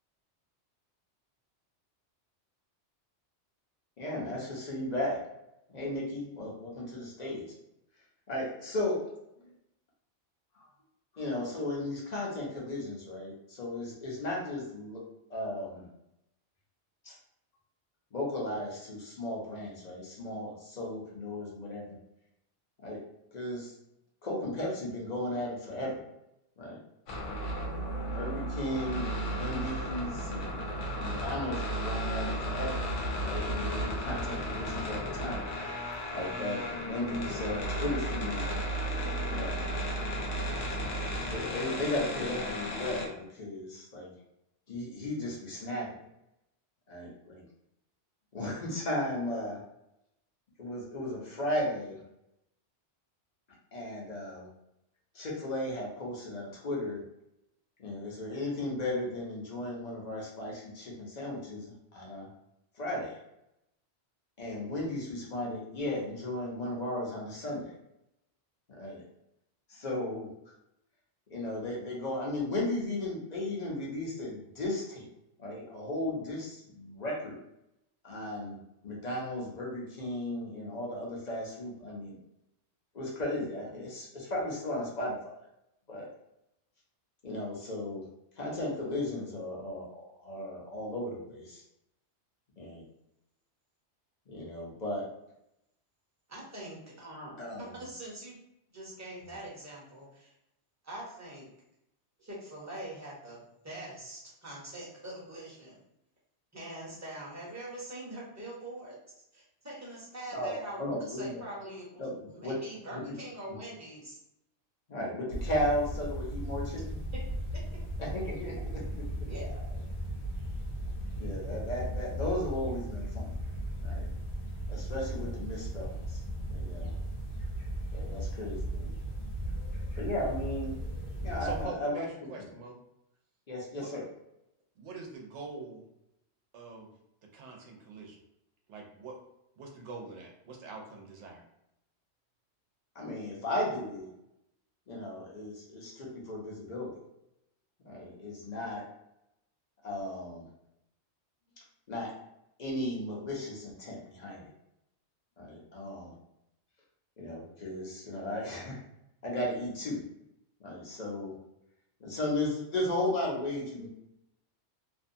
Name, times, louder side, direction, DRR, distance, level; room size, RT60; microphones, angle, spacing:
voice 1, 4.0-5.2 5.7-7.4 8.3-9.0 9.4-9.5 10.5-10.7 11.1-15.0 15.3-15.9 17.0-17.2 18.1-21.8 22.8-23.0 23.3-23.7 24.2-26.0 26.6-26.8 28.0-30.7 31.0-32.8 33.2-35.4 36.1-38.5 39.3-39.7 41.3-44.1 44.7-45.9 46.9-47.4 48.3-49.6 50.6-52.0 53.7-54.5 55.1-57.0 57.8-62.3 62.8-63.2 64.4-67.7 68.8-69.0 69.7-70.5 71.3-75.1 75.4-77.4 78.0-78.6 78.8-82.2 82.9-85.2 85.9-86.1 87.2-88.0 88.4-91.6 92.6-92.8 94.3-95.1 97.4-97.7 99.2-99.4 110.3-111.4 112.0-112.6 112.9-113.1 114.9-117.0 118.0-119.0 119.7-119.8 121.2-123.4 123.8-124.1 124.7-126.2 126.5-127.0 127.9-128.9 129.9-130.7 131.2-132.0 132.4-132.5 133.5-134.0 142.9-144.1 144.9-146.9 147.8-148.8 149.8-150.5 151.9-152.1 152.6-154.4 155.4-156.1 157.2-158.8 159.2-160.0 160.6-161.4 162.0-163.9, left 1 dB, 45° left, -4 dB, 0.7 m, -35 dB
sound 1, 27.1-43.1, equal, 90° left, 0.9 m, -34 dB
voice 2, 96.3-98.4 98.7-100.3 100.8-101.5 102.2-103.4 103.6-105.8 106.5-109.0 109.3-114.2 117.1-117.2 118.2-118.6 119.2-119.6, right 1 dB, 15° right, -6 dB, 0.7 m, -43 dB
sound 2, 115.3-131.7, equal, 65° left, 0.9 m, -36 dB
voice 3, 131.4-132.8 133.7-133.9 134.8-135.8 136.5-136.9 137.3-138.2 138.7-139.2 139.6-141.4, right 3 dB, 90° right, 1 dB, 0.9 m, -44 dB
2.6 x 2.2 x 2.6 m, 0.83 s
omnidirectional pair, 1.2 m